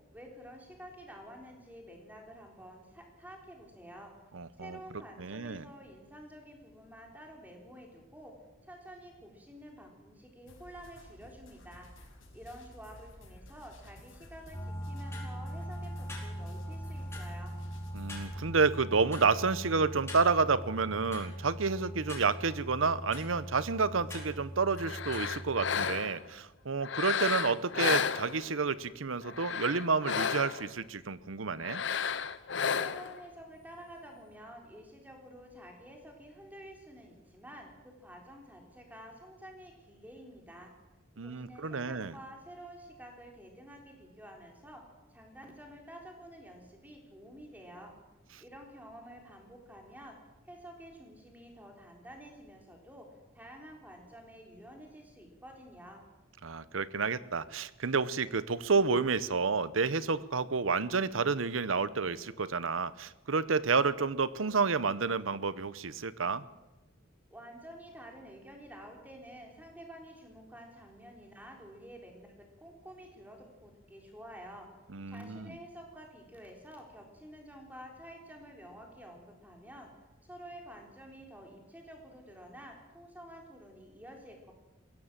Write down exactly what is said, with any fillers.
왜 그런 시각이 나왔는지 맥락을 한번 사- 파악해 보세요. 어허, 새로운 그렇게. 관점에서 인상적인 부분만 따로 메모해 두고 천천히 곱씹는 방식이 혼란을 줄여줍니다. 이런 조합을 통해서 자기 시각을 지키면서 해석의 폭도 넓힐 수 있어요. 음, 근데 그 너무 낯선 시각을 좀 따라가다 보면은 자기 해석이 좀 약해지거나 아니면 자신감 같은 게 좀 떨어질 수도 있을 것 같은데, 어, 그럴 때는 어떻게 자기 시각을 지키면서도 열린 마음을 유지할 수 있을지 좀 궁금하네. 새로운 해석을 따라가다 보면 일시적으로 자기 해석이 흔들릴 수는 있지만 그 과정 자체가 성장의 기회입니다. 음, 본인의 그러네. 생각과 새로운 시각을 대등하게 비교하면서 장단점을 따져보는 연습이 도움이 돼요. 이런 경험을 반복하면 해석의 중심이 더 단단해지면서도 다양한 관점에 유연해질 수 있거든요. 아, 그렇긴 하겠다. 근데 혹시 그 독서 모임에서 내 해석하고 완전히 다른 의견이 나올 때가 있을 거잖아. 그럴 때 대화를 좀 더 풍성하게 만드는 방법이 혹시 있을까? 완전히 다른 의견이 나올 때는 상대방이 주목한 장면이나 논리의 맥락을 꼼꼼히 들어보는 게 좋아요. 자신의 음. 해석과 비교해서 겹치는 점과 차이점을 명확히 언급하면 서로의 관점이 더 입체적으로 드러나 풍성한 토론이 이어질 겁니다.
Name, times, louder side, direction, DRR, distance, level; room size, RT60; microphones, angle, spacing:
voice 1, 0.1-4.1 4.6-8.3 8.6-11.9 12.3-17.6 32.8-40.7 41.2-47.9 48.4-50.2 50.4-53.1 53.3-56.0 67.3-74.7 75.1-79.9 80.2-84.5, equal, 10° right, 1 dB, 3.8 m, -50 dB
voice 2, 4.3-4.8 5.2-5.6 17.9-31.8 41.2-42.1 56.4-66.4 74.9-75.6, right 4 dB, 85° right, 17 dB, 0.9 m, -30 dB
sound 1, 10.5-18.5, left 1 dB, 85° left, 6.2 m, -54 dB
grandfather clock, 14.5-26.0, equal, 15° left, 4.7 m, -41 dB
sound 2, 24.8-26.3 26.8-28.7 29.2-30.7 31.6-33.2, left 6 dB, 60° left, 0.8 m, -32 dB
22.0 x 16.5 x 7.5 m, 1.0 s
head